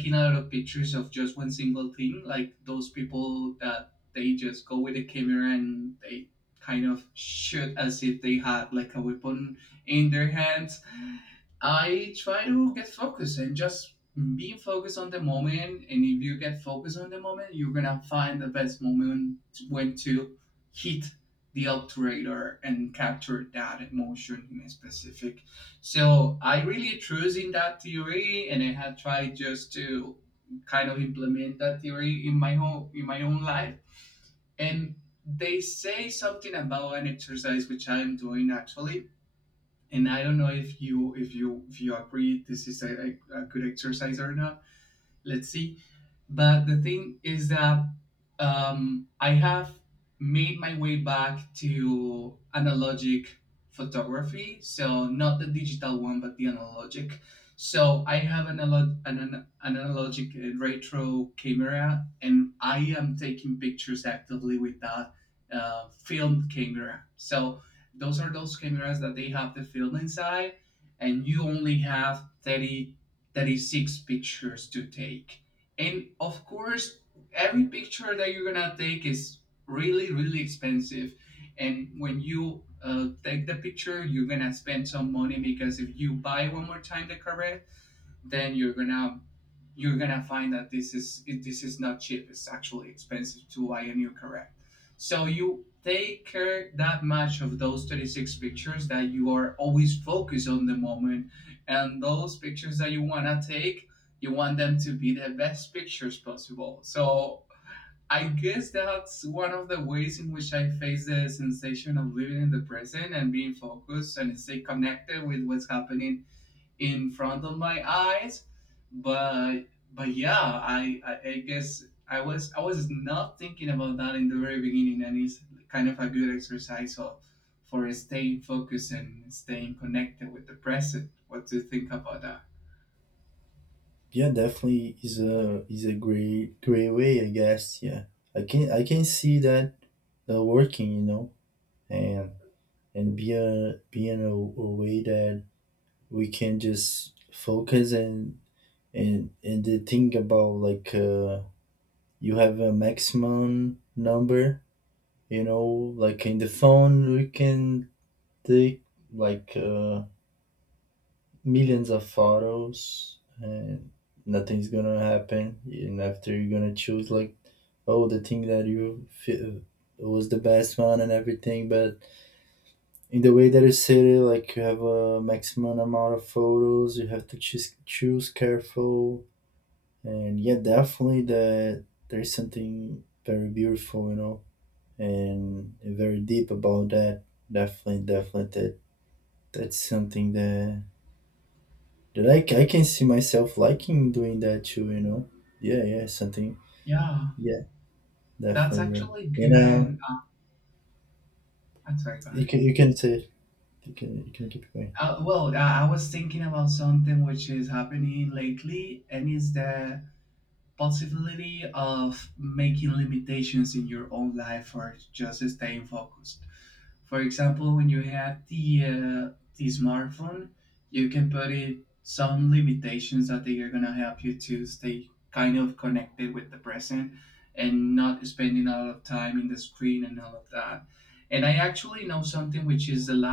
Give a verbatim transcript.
taking a lot of pictures of just one single thing, like those people that they just go with the camera and they kind of shoot as if they had like a weapon in their hands. I try to get focused and just being focused on the moment. And if you get focused on the moment, you're gonna find the best moment when to hit the obturator and capture that emotion in a specific. So I really trust in that theory, and I have tried just to kind of implement that theory in my own in my own life. And they say something about an exercise which I'm doing actually, and I don't know if you if you if you agree this is a, a, a good exercise or not. Let's see. But the thing is that um, I have made my way back to analogic photography, so not the digital one, but the analogic. So I have an, analo- an, an an analogic uh, retro camera, and I am taking pictures actively with that uh, film camera. So those are those cameras that they have the film inside, and you only have thirty thirty six pictures to take. And of course, every picture that you're gonna take is really, really expensive. And when you uh, take the picture, you're gonna spend some money because if you buy one more time the correct, then you're gonna you're gonna find that this is it, this is not cheap. It's actually expensive to buy a new correct. So you take care that much of those thirty six pictures that you are always focused on the moment, and those pictures that you wanna take, you want them to be the best pictures possible. So I guess that's one of the ways in which I face the sensation of living in the present and being focused and stay connected with what's happening in front of my eyes. But but yeah, I, I I guess I was I was not thinking about that in the very beginning, and it's kind of a good exercise of for staying focused and staying connected with the present. What do you think about that? Yeah, definitely is a is a great great way, I guess. Yeah, I can I can see that uh, working, you know, and and be a being a, a way that we can just focus and and and the thing about like uh, you have a maximum number, you know, like in the phone we can take like uh, millions of photos and nothing's gonna happen, and after you're gonna choose like oh the thing that you feel was the best one and everything. But in the way that you said it, like you have a maximum amount of photos, you have to choose choose careful. And yeah, definitely that there's something very beautiful, you know, and very deep about that. Definitely, definitely that that's something that that I, c- I can see myself liking doing that too, you know. Yeah, yeah, something. Yeah, Yeah, that's definitely. actually Yeah. And good. uh, And uh, I'm sorry, go you ahead. can you can say you can you can keep going. Uh, well, uh, I was thinking about something which is happening lately, and is the possibility of making limitations in your own life for just staying focused. For example, when you have the uh, the smartphone, you can put it some limitations that they are gonna help you to stay kind of connected with the present and not spending a lot of time in the screen and all of that. And I actually know something which is the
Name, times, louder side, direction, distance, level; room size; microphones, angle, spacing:
voice 1, 0.0-3.9 4.1-6.2 6.6-13.9 14.1-20.3 20.7-21.1 21.5-30.1 30.5-34.1 34.6-34.9 35.2-39.0 39.9-44.6 45.2-45.8 46.3-48.0 48.4-49.8 50.2-53.3 53.7-65.1 65.5-67.6 67.9-70.5 71.0-72.9 73.3-75.2 75.8-77.0 77.3-79.3 79.7-87.6 88.2-89.2 89.8-94.5 94.7-103.8 104.2-107.4 107.6-116.2 116.8-118.4 118.9-119.6 119.9-127.1 127.7-132.4 196.9-197.3 198.5-200.2 201.8-202.5 204.9-210.1 210.8-216.8 217.1-220.5 220.9-225.0 225.3-233.3, equal, 5° left, 0.9 m, -29 dB
voice 2, 134.1-138.0 138.3-139.7 140.3-141.3 141.9-142.3 142.9-145.4 146.1-147.1 147.3-148.3 148.9-151.4 152.2-154.6 155.3-157.8 158.4-158.7 159.1-160.0 161.4-163.9 164.3-167.3 167.9-169.6 170.0-171.9 173.1-179.2 180.0-181.8 182.1-183.0 183.3-184.4 185.0-187.2 187.5-188.7 189.5-190.8 192.1-195.2 195.6-196.6 197.4-197.6 198.4-199.0 199.4-199.9 202.3-203.2 204.0-204.9, equal, 45° right, 0.7 m, -24 dB
2.5 x 2.3 x 2.2 m
head